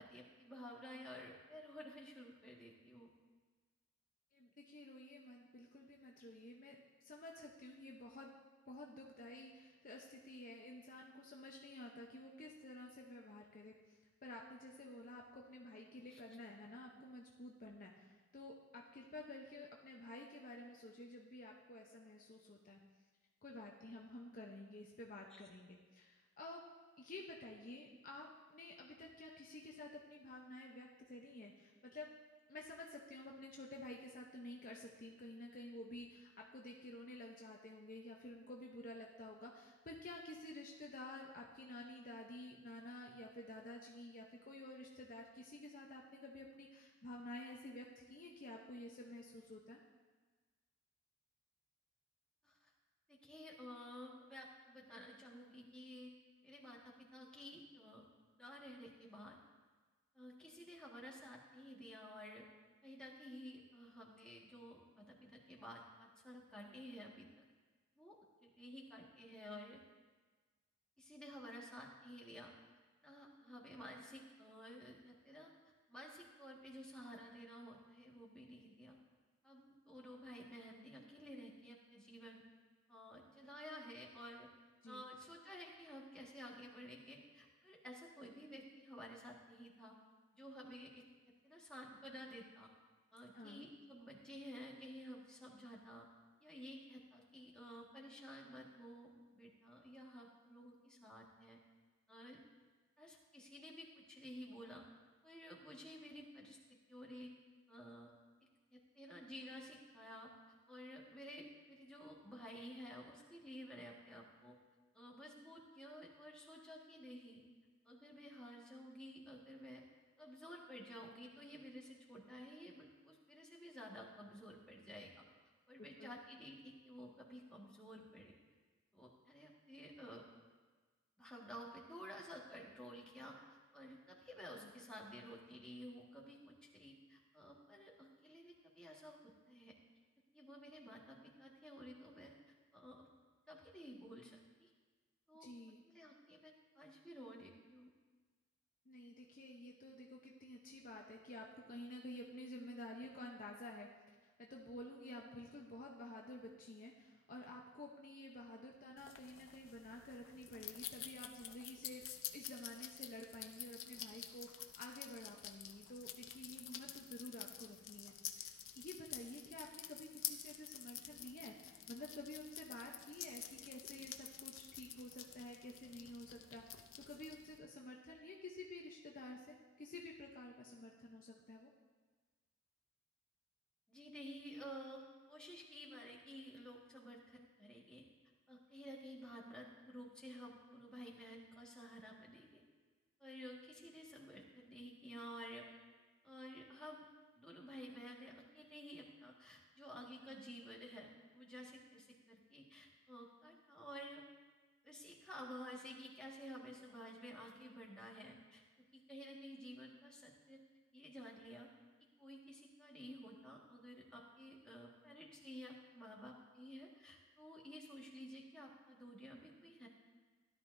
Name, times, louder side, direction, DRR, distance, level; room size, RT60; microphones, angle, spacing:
voice 1, 0.0-3.1 16.1-16.2 25.3-25.4 52.4-52.7 53.1-56.1 56.4-58.0 58.4-59.4 60.1-62.5 62.8-67.3 68.0-69.8 71.0-72.5 73.0-75.5 75.9-79.0 79.4-82.4 82.9-84.5 84.8-89.9 90.3-92.7 93.1-96.1 96.4-101.6 102.1-102.4 103.0-104.8 105.2-107.3 107.7-108.1 108.7-114.6 114.9-117.4 117.8-119.8 120.2-125.2 125.7-128.3 128.9-130.2 131.2-139.7 140.3-143.1 143.5-144.7 145.3-145.5 145.8-147.9 183.9-188.0 188.5-192.6 193.2-195.7 196.2-197.1 197.3-204.2 204.8-208.6 208.9-210.6 210.9-211.7 212.2-219.9, equal, 5° left, -4 dB, 1.7 m, -54 dB
voice 2, 4.3-8.4 8.7-22.8 23.4-26.6 27.0-32.1 32.5-49.8 84.8-85.0 93.3-93.7 126.0-126.1 134.6-134.7 145.4-145.8 148.9-153.9 154.2-162.0 162.3-176.8 177.1-181.7, left 1 dB, 45° left, 0 dB, 0.8 m, -52 dB
sound 1, 159.0-177.6, left 11 dB, 85° left, 0.7 m, -50 dB
16.5 x 11.5 x 2.7 m, 1.3 s
head